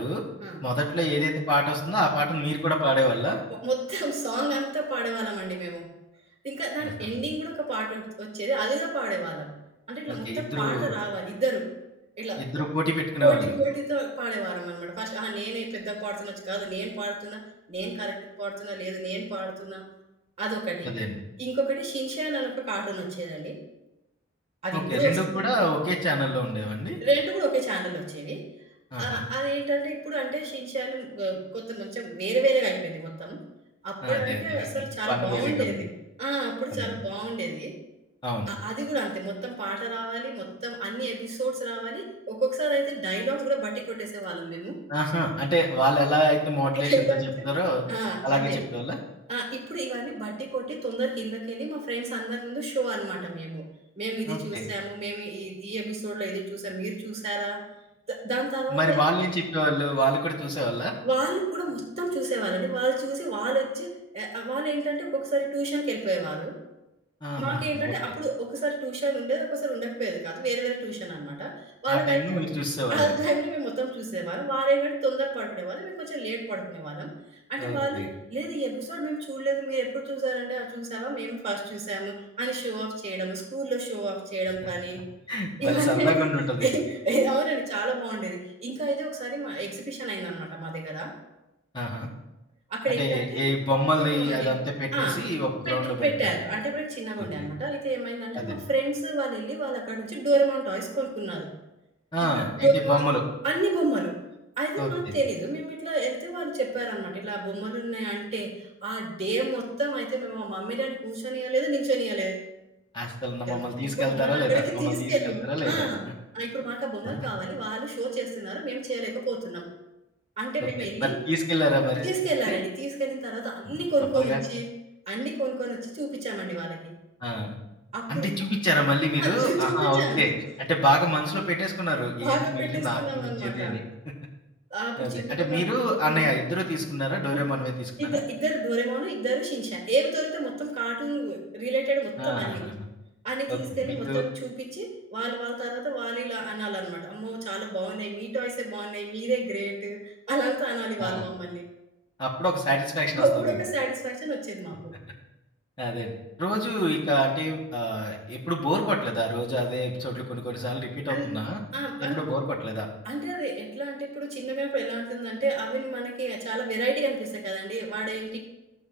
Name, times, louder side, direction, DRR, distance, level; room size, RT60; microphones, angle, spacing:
voice 1, 0.6-3.4 10.1-10.9 12.4-13.5 20.8-21.2 24.7-27.0 28.9-29.2 34.0-35.8 36.7-36.9 38.2-38.5 44.9-47.1 47.4-47.9 48.2-49.0 54.3-54.7 58.7-60.9 67.2-67.9 71.9-73.1 77.6-78.1 85.3-86.7 91.7-92.1 92.9-96.0 97.2-97.5 98.3-98.6 102.1-103.2 104.8-104.9 112.9-115.8 117.1-117.3 120.6-122.1 122.5-122.6 123.7-123.8 124.1-124.4 127.2-127.6 128.1-130.3 130.6-133.8 135.0-138.2 142.2-142.9 143.5-144.2 151.0-151.3 152.2-153.6 155.8-156.1 156.4-161.6 162.0-162.9, equal, 25° left, -1 dB, 1.2 m, -27 dB
voice 2, 3.5-5.9 6.4-9.5 9.9-11.7 12.2-12.6 13.2-19.9 20.4-20.9 21.4-23.6 24.6-25.5 27.0-28.5 29.0-33.4 33.8-35.9 36.2-37.8 38.5-44.8 46.8-47.5 47.9-48.6 49.3-53.7 54.0-57.6 58.1-59.0 61.0-66.6 67.4-72.5 72.9-77.1 77.5-85.0 85.6-86.3 86.6-91.1 92.7-93.5 94.0-94.5 94.9-95.2 95.7-101.5 102.2-103.0 103.4-104.2 104.6-112.5 113.5-116.1 116.3-119.7 120.4-121.2 122.0-124.7 125.1-126.9 127.9-128.3 129.2-130.3 132.2-133.8 134.7-135.7 136.1-136.2 137.3-137.5 138.0-142.7 143.2-151.6 153.2-154.9 161.1-161.3 161.7-162.2 163.0-168.4, right 2 dB, 35° right, 0 dB, 1.8 m, -29 dB
14.0 x 7.2 x 2.5 m, 0.93 s
head